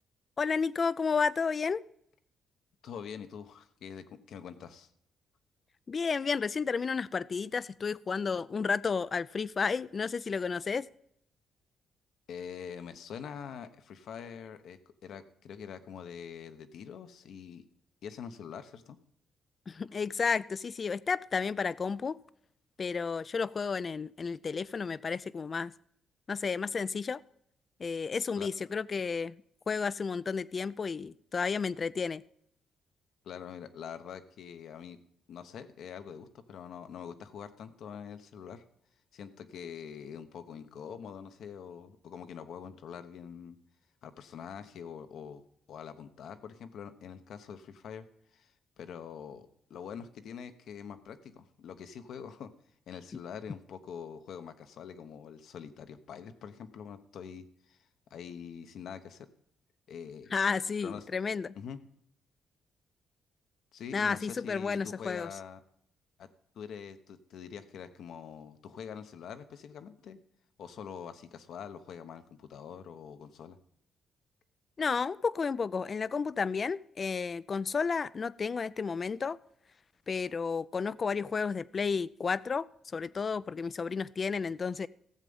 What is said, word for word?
Hola Nico, ¿cómo va? ¿Todo bien? Todo bien, ¿y tú? ¿Qué, de- qué me cuentas? Bien, bien, recién termino unas partiditas, estuve jugando un rato al Free Fire, no sé si lo conoces. Eh, me suena Free Fire, eh, era, creo que era como de, de tiros y, y es en un celular, ¿cierto? Exacto, sí, sí, está también para compu, pero yo lo juego en el, en el teléfono, me parece como más, no sé, más sencillo. Eh, es un Cla- vicio, creo que juego hace un montón de tiempo y todavía me entretiene. claro, mira, la verdad es que a mí, no sé, es algo de gusto, pero no, no me gusta jugar tanto en el celular. Siento que es un poco incómodo, no sé, o, o como que no puedo controlar bien al personaje o, o, o al apuntar, por ejemplo, en el caso de Free Fire. Pero lo bueno es que tiene es que es más práctico. Lo que sí juego en el celular es un poco juegos más casuales como el solitario Spider, por ejemplo, cuando estoy ahí sin nada que hacer. Eh, Ah, pero no, sí, s- tremendo. Ujú. Sí, y Ah, no sí, sé súper si bueno tú esos juegos. juegas, a- tú eres, tú te dirías que eres como, ¿tú juegas en el celular específicamente? ¿O solo así casual, o juegas más en el computador o consola? No, un poco y un poco. En la compu también. Eh, consola no tengo en este momento, pero conozco varios juegos de Play cuatro, sobre todo porque mis sobrinos tienen, entonces.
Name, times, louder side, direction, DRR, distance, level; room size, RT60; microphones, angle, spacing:
voice 1, 0.4-1.8 5.9-10.9 19.7-22.2 22.8-25.7 26.3-27.2 27.8-29.4 29.7-32.2 60.3-61.5 63.9-65.3 74.8-79.4 80.1-82.7 82.9-84.9, left 5 dB, 40° left, 18 dB, 0.4 m, -32 dB
voice 2, 2.8-4.9 12.3-17.6 18.0-19.0 28.4-28.5 33.2-35.0 35.3-38.6 39.1-43.6 44.0-45.4 45.7-48.1 48.3-52.5 52.9-57.8 58.1-59.3 59.9-60.3 60.8-61.1 61.5-61.8 63.7-65.6 66.2-66.3 66.5-70.2 70.6-73.6, left 7 dB, 70° left, 10 dB, 1.0 m, -45 dB
14.5 x 7.5 x 5.4 m, 0.71 s
cardioid pair, 90°, 0 cm